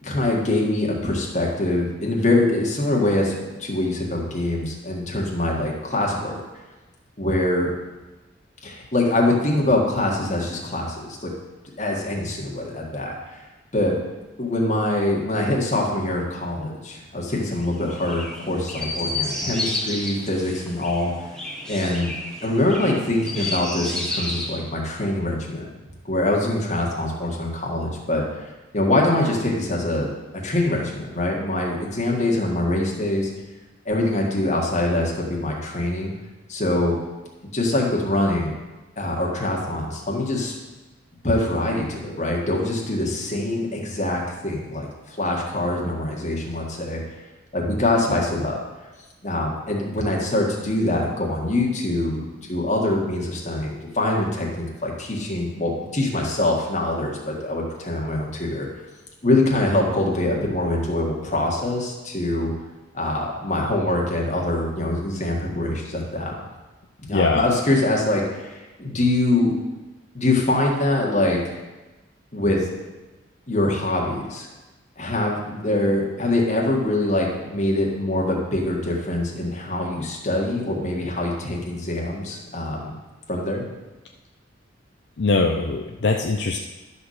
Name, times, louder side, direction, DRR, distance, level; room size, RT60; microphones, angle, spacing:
voice 1, 0.0-6.4 7.2-7.7 8.6-11.3 11.8-13.4 13.7-14.0 14.4-21.1 21.7-22.1 22.4-25.6 26.1-28.2 28.7-33.3 33.9-36.1 36.5-37.0 37.5-38.5 39.0-40.5 41.2-47.0 47.5-48.6 49.2-58.7 59.2-62.5 62.9-66.3 67.0-69.5 70.1-71.6 72.3-72.7 73.5-74.5 75.0-82.9 83.3-83.7, left 1 dB, 35° left, -1 dB, 1.7 m, -24 dB
Chirp tweet, 17.3-24.6, left 2 dB, 5° left, 1.1 m, -31 dB
voice 2, 67.1-67.4 85.2-86.6, left 3 dB, 60° left, 2 dB, 0.5 m, -21 dB
11.5 x 4.3 x 6.5 m, 1.1 s
head